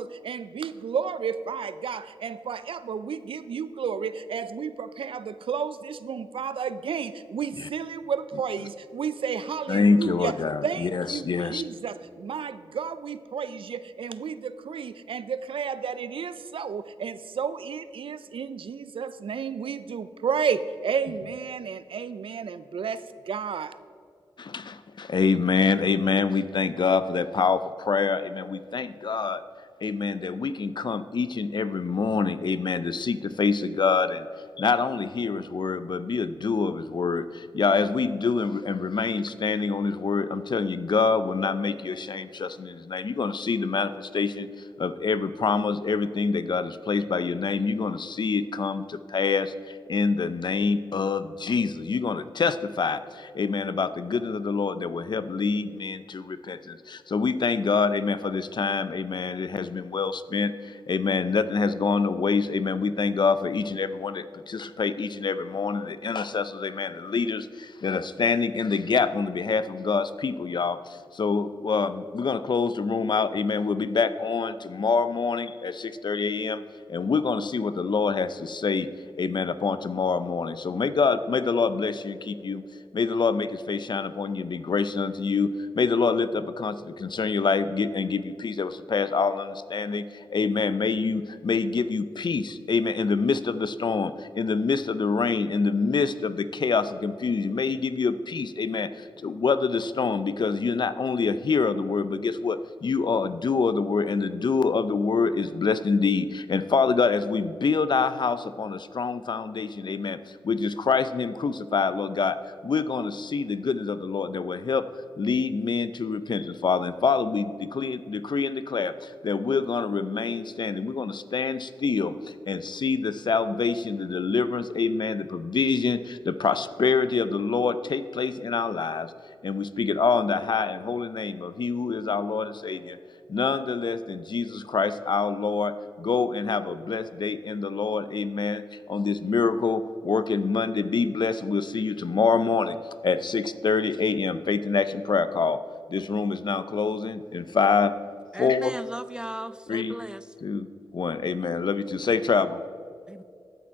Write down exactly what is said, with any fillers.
and be glorified, God, and forever we give you glory as we prepare to close this room. Father, again, we seal it with a praise. We say hallelujah. Thank you, Lord God. Thank yes, you, yes. Jesus. My God, we praise you, and we decree and declare that it is so, and so it is. In Jesus' name we do pray. Amen and amen, and bless God. Amen, amen. We thank God for that powerful prayer. Amen. We thank God, amen, that we can come each and every morning, amen, to seek the face of God and not only hear his word, but be a doer of his word. Y'all, as we do and, and remain standing on his word, I'm telling you, God will not make you ashamed trusting in his name. You're going to see the manifestation of every promise, everything that God has placed by your name. You're going to see it come to pass in the name of Jesus. You're going to testify, amen, about the goodness of the Lord that will help lead men to repentance. So we thank God, amen, for this time, amen. It has been well spent, amen. Nothing has gone to waste, amen. We thank God for each and every one that participate each and every morning, the intercessors, amen, the leaders that are standing in the gap on the behalf of God's people, y'all. So uh, we're going to close the room out, amen. We'll be back on tomorrow morning at six thirty a.m. and we're going to see what the Lord has to say, amen, upon tomorrow morning. So may God, may the Lord bless you and keep you. May the Lord make his face shine upon you and be gracious unto you. May the Lord lift up a constant concern in your life and give you peace that will surpass all understanding. Amen. May you, may he give you peace, amen, in the midst of the storm, in the midst of the rain, in the midst of the chaos and confusion. May he give you a peace, amen, to weather the storm, because you're not only a hearer of the word, but guess what? You are a doer of the word, and the doer of the word is blessed indeed. And Father God, as we build our house upon a strong foundation, amen, which is Christ and him crucified, Lord God, we're going to see the goodness of the Lord that will help lead men to repentance, Father. And Father, we decree, decree and declare that we're going to remain standing. We're going to stand still and see the salvation, the deliverance, amen, the provision, the prosperity of the Lord take place in our lives. And we speak it all in the high and holy name of he who is our Lord and Savior, none the less than Jesus Christ our Lord. Go and have a blessed day in the Lord, amen, on this miracle working Monday. Be blessed, and we'll see you tomorrow morning at six thirty a.m. Faith in Action prayer call. This room is now closing in five, four, amen. Love y'all. Stay three, blessed. two, one. Amen. Love you too. Safe travel.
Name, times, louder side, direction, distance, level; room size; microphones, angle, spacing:
voice 1, 0.0-10.4 10.6-23.8, right 6 dB, 80° right, 0.4 m, -32 dB
voice 2, 9.7-11.6 24.4-29.4 29.8-34.3 34.6-76.6 76.9-78.9 79.1-82.6 82.9-114.9 115.2-129.1 129.4-133.0 133.3-145.6 145.9-147.9 148.3-148.7 149.7-149.9 150.4-152.6, left 5 dB, 55° left, 0.5 m, -26 dB
voice 3, 148.3-150.2 153.1-153.2, right 1 dB, 10° right, 0.3 m, -37 dB
12.5 x 7.5 x 4.6 m
cardioid pair, 60°, 9 cm